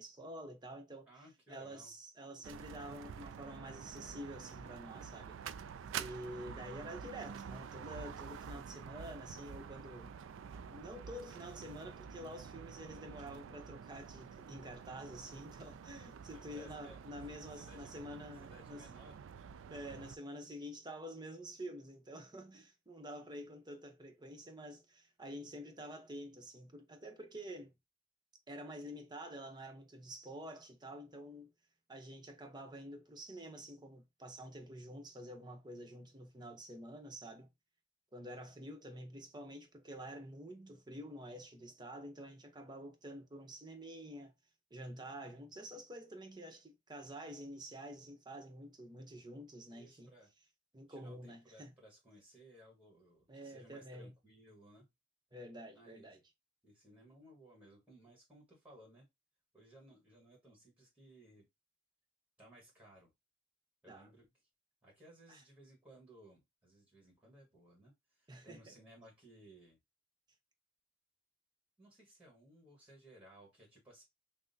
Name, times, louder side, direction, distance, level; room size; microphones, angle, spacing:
voice 1, 0.0-1.1 1.5-5.4 6.0-10.1 10.7-18.9 19.7-27.7 28.5-31.5 31.9-37.5 38.1-44.3 44.7-50.1 50.7-51.7 53.3-54.1 55.3-56.2 63.9-64.1 65.3-65.4 68.3-68.7, equal, 20° right, 0.8 m, -48 dB
voice 2, 1.1-1.9 16.3-17.0 17.5-18.0 18.4-19.2 49.7-50.3 50.9-54.9 55.7-56.2 56.6-59.1 59.5-61.5 62.4-63.1 63.8-64.3 64.8-69.8 71.8-74.0, right 1 dB, 5° right, 1.4 m, -60 dB
sound 1, 2.4-20.2, right 7 dB, 80° right, 0.3 m, -48 dB
6.0 x 2.1 x 2.7 m
head